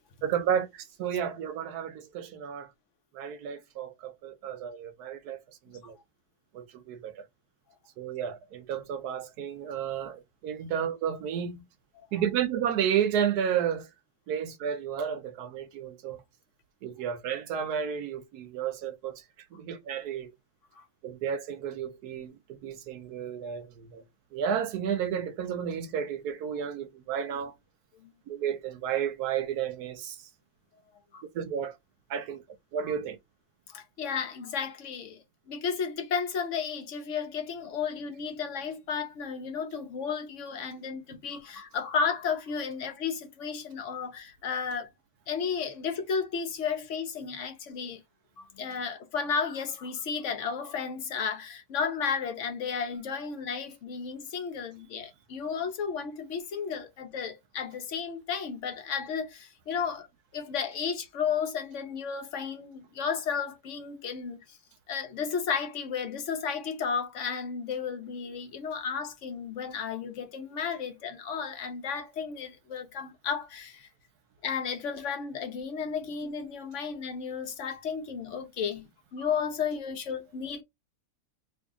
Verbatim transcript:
Welcome back. So yeah, we are going to have a discussion on married life for couple. Uh, sorry, married life or single life. What should be better? So yeah, in terms of asking, uh, in terms of me, it depends upon the age and the place where you are and the community also. If your friends are married, you feel yourself also to be married. If they are single, you feel to be single. And uh, yeah, single like it depends upon the age criteria. If you're too young, if why now? Wait, then why? Why did I miss? This is what I think of. What do you think? Yeah, exactly. Because it depends on the age. If you're getting old, you need a life partner, you know, to hold you and then to be a part of you in every situation or uh, any difficulties you are facing. Actually, uh, for now, yes, we see that our friends are not married and they are enjoying life being single. Yeah, you also want to be single at the at the same time, but at the you know if the age grows and then you'll find yourself being in uh, the society where the society talk and they will be you know asking when are you getting married and all, and that thing it will come up and it will run again and again in your mind and you'll start thinking, okay, you also you should need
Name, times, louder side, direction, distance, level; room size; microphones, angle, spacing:
voice 1, 0.2-2.7 3.1-6.0 6.5-7.2 8.0-11.6 12.1-13.9 14.3-16.2 16.8-19.2 19.5-20.3 21.0-24.0 24.3-27.5 28.3-30.3 31.3-31.8 32.1-32.4 32.7-33.2, right 8 dB, 75° right, 1.0 m, -32 dB
voice 2, 33.7-44.9 45.3-48.0 48.4-60.1 60.3-64.4 64.9-73.9 74.4-80.6, left 6 dB, 55° left, 0.9 m, -33 dB
2.9 x 2.6 x 3.5 m
omnidirectional pair, 1.8 m